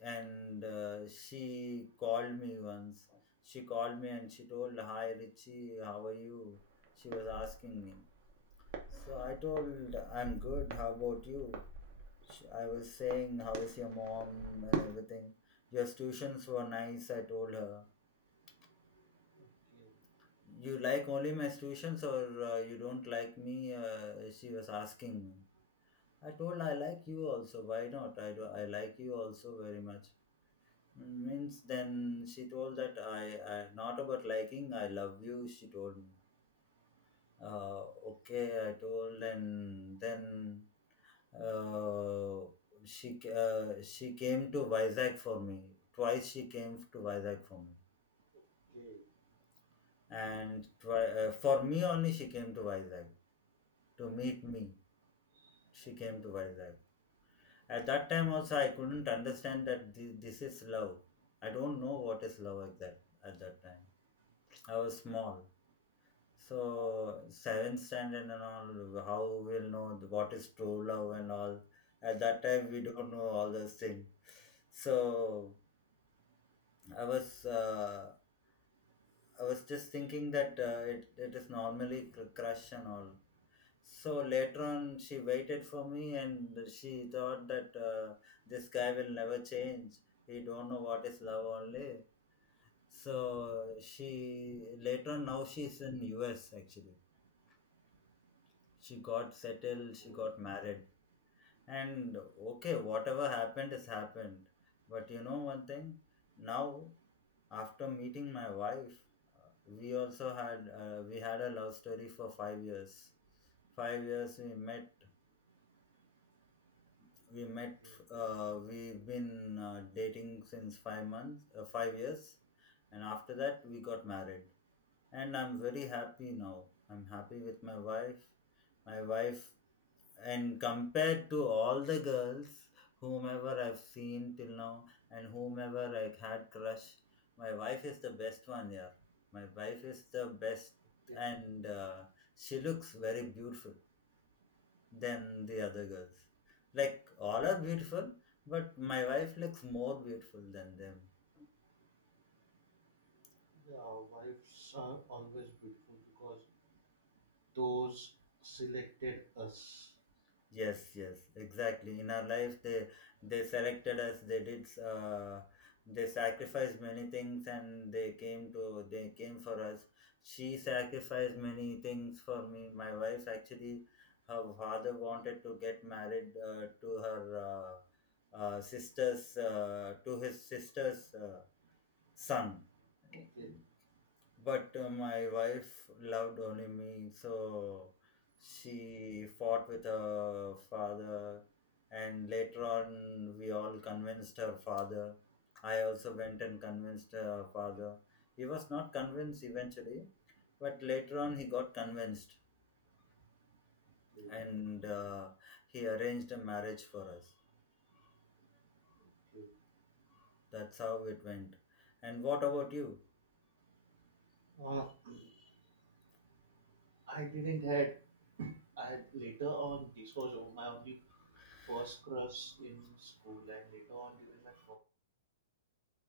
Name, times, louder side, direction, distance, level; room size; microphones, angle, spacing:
voice 1, 0.0-2.9 3.4-6.6 7.0-8.0 8.9-11.6 12.2-15.3 15.7-17.8 20.5-25.4 26.2-30.0 31.0-36.1 37.4-40.6 41.0-47.7 50.1-53.1 54.0-54.7 55.7-56.8 57.4-61.0 61.4-63.0 63.2-63.8 64.5-65.4 66.4-71.6 72.0-75.5 76.8-78.1 79.3-83.2 83.9-89.9 90.3-92.0 92.9-96.9 98.8-100.8 101.7-104.4 104.9-106.0 106.4-106.9 107.5-109.0 109.7-113.1 113.8-114.9 117.3-122.3 122.6-124.4 125.1-126.6 126.9-128.2 128.9-129.5 130.2-136.9 137.4-138.9 139.3-140.7 141.1-142.1 142.4-143.8 144.9-146.1 146.7-148.2 148.5-151.0 160.5-173.8 174.3-177.8 178.3-181.4 182.2-182.6 183.1-183.6 184.4-187.9 188.4-191.4 191.9-195.1 195.6-198.0 198.4-200.1 200.6-202.2 204.2-207.3 210.5-211.5 212.0-213.0 221.4-221.7, left 6 dB, 20° left, 0.6 m, -39 dB
sound 1, 6.5-15.0, right 4 dB, 50° right, 0.7 m, -44 dB
voice 2, 153.7-156.4 157.5-158.1 158.4-159.9 183.4-183.5 204.1-204.3 209.3-209.5 214.6-215.3 217.1-217.9 218.4-220.9 221.7-224.8, right 3 dB, 75° right, 1.0 m, -42 dB
3.0 x 2.4 x 3.3 m
hypercardioid pair, 140°, 0 cm